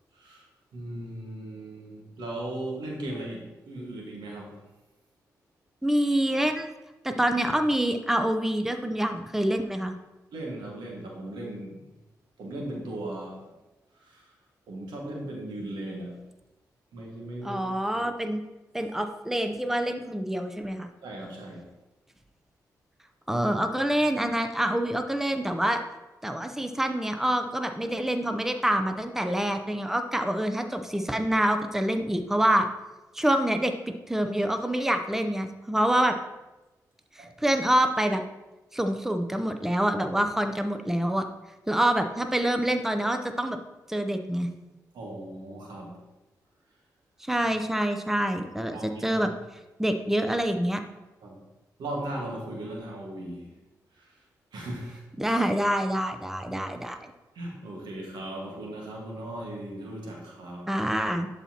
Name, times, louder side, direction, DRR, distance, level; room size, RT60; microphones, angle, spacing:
voice 1, 0.1-0.4 0.7-4.6 10.3-11.8 12.4-13.4 14.0-14.3 14.7-16.2 16.9-17.6 21.0-21.7 37.2-37.3 44.9-46.0 48.7-49.2 51.2-51.4 51.8-53.5 54.0-54.2 54.5-55.0 57.3-60.7, right 1 dB, 80° right, -1 dB, 1.7 m, -37 dB
voice 2, 5.8-6.7 7.0-9.9 17.4-18.4 18.7-20.9 23.3-25.8 26.2-32.7 33.1-33.7 34.1-36.1 37.2-38.2 38.7-41.2 41.7-43.6 43.9-44.5 47.2-49.3 49.8-50.8 55.2-57.0 60.7-61.3, right 1 dB, 5° right, 6 dB, 0.6 m, -26 dB
11.5 x 4.2 x 2.9 m, 1.1 s
supercardioid pair, 50°, 7 cm